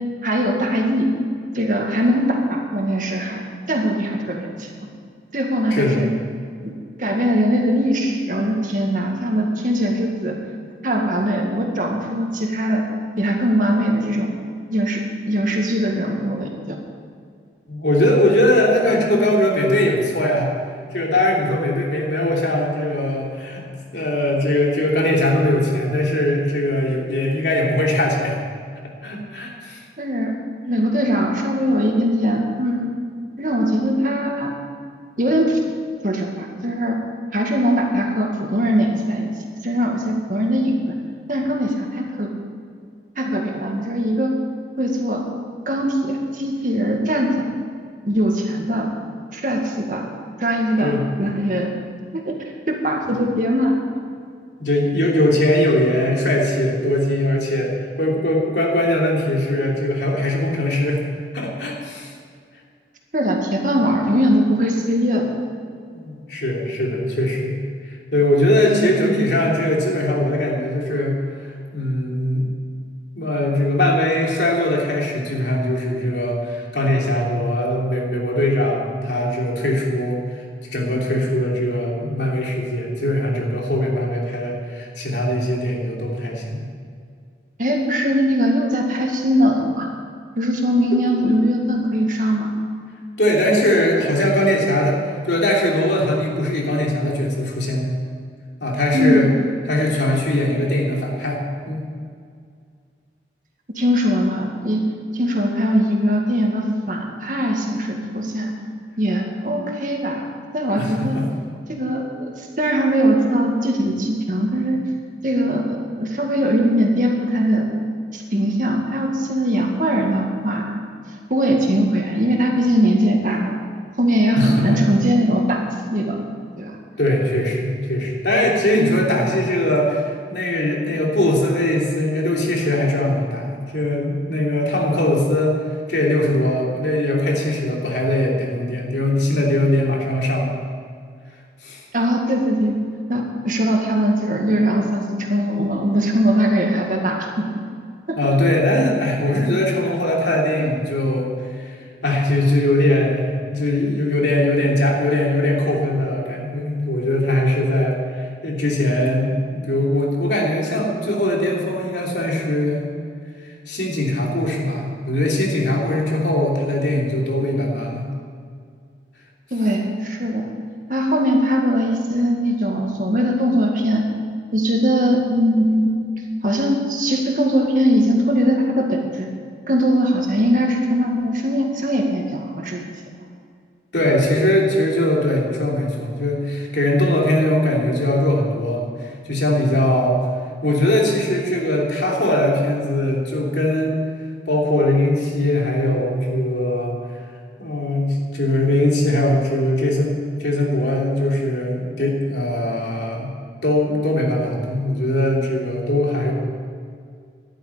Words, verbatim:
还有大意，这个还能打，关键是还战斗力还特别强。最后呢，还是是改变了人类的历史。然后天哪，这样的天选之子太完美了，我找不出其他的比他更完美的这种影视影视剧的人物了，已经。我觉得，我觉得按照这个标准，美队也不错呀。这个当然，你说美队没没有像这个呃这个这个钢铁侠那么有钱，但是这个也也应该也不会差钱。但是美国队长稍微有一点点，嗯，让我觉得他有点痞，说实话，就是还是能把他和普通人联系在一起，身上有些普通人的影子。但是钢铁侠太特别，太特别了，你说一个会做钢铁机器人战警、有钱的、帅气的、专一的是男人，这 buff 都叠满。就有有钱有颜帅气多金，而且关关关关键问题是这个还还是工程师。是的，铁饭碗儿永远都不会失业的。是是的，确实。对，我觉得其实整体上这个基本上我的感觉就是，嗯，呃，这个漫威衰落的开始基本上就是这个钢铁侠和美美国队长他这个退出，整个退出了这个漫威世界，基本上整个后面漫威拍的其他的一些电影就都不太行。哎，不是那个又在拍新的了吗？不是说明年五六月份可以上吗？对，但是好像钢铁侠的，就是但是罗伯特·唐尼不是以钢铁侠的角色出现的啊，他嗯，是他是全去演一个电影的反派。嗯，听说了，一听说还有一个电影的反派形式出现，也 OK 吧。但我觉得这个虽然还没有知道具体的剧情，但是这个稍微有一点点颠覆他的形象。他要现在演坏人的话，不过也情有可原，因为他毕竟年纪也大了，后面也很难承接那种打戏了，对吧？对，确实确实，但是其实你说打戏这个那个那个布鲁斯威利斯，人家六七十还照样能打，这个那个汤姆克鲁斯这也六十多，那也快七十了，不还在演碟中谍？碟中新的碟中谍马上要上了。然后对对对，那说到他们就是又让三四成龙了，我们的成龙大概也还在打。啊，对，但是哎，我是觉得成龙后来拍的电影就，哎，就就有点，就有有点有点加，有点有点扣分的感觉。我觉得他还是在之前，比如我我感觉像最后的巅峰应该算是《新警察故事》吧。我觉得《新警察故事》之后，他的电影就都一般般了。对，是的，他后面拍过的一些那种所谓的动作片，我觉得，嗯，好像其实动作片已经脱离了它的本质，更多的好像应该是称它为商业商业片比较合适一些。对，其实其实就对你说的没错，就给人动作片那种感觉就要弱很多。就相比较，我觉得其实这个他后来的片子就跟包括零零七还有这个，嗯，这个零零七还有这个 Jason Jason 伯恩，就是给呃都都没办法比，我觉得这个都还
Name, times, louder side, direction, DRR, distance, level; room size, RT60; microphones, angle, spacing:
voice 1, 0.2-1.1 1.5-4.7 5.3-6.1 6.6-6.7 7.0-10.3 10.8-12.9 13.2-14.3 14.7-16.8 30.0-30.3 30.7-32.9 33.4-34.5 35.2-35.6 36.0-37.0 37.3-39.3 39.6-40.9 41.3-42.4 43.2-44.3 44.8-45.2 45.7-47.5 48.1-48.9 49.3-50.1 50.4-51.7 52.1-52.3 52.7-53.7 63.1-65.3 68.7-69.1 87.6-89.9 90.4-92.5 98.9-99.4 103.8-104.9 105.1-108.5 109.0-111.2 111.7-114.8 115.2-117.7 118.1-120.8 121.3-123.6 124.0-125.6 125.9-126.2 126.6-126.8 128.7-128.9 141.9-142.8 143.1-147.5 148.1-148.2 169.5-170.5 170.9-174.0 174.5-175.9 176.4-179.3 179.7-182.9, equal, 50° right, 1 dB, 2.0 m, -20 dB
voice 2, 5.7-6.0 17.7-20.5 20.9-23.6 23.9-28.4 29.0-29.8 50.8-51.0 54.6-61.0 61.3-62.1 65.9-67.6 68.1-71.2 71.7-72.4 73.1-80.2 80.6-86.7 90.9-91.0 93.2-95.0 95.3-98.0 98.6-99.3 99.7-101.9 110.8-111.3 124.3-124.8 127.0-135.6 135.9-140.5 141.6-141.8 148.2-151.3 151.6-151.7 152.0-162.9 163.4-168.1 183.9-188.9 189.3-190.2 190.6-193.9 194.5-197.0 197.6-203.3 203.6-206.3, left 1 dB, 85° left, -2 dB, 3.1 m, -20 dB
11.0 x 9.2 x 9.9 m, 2.1 s
head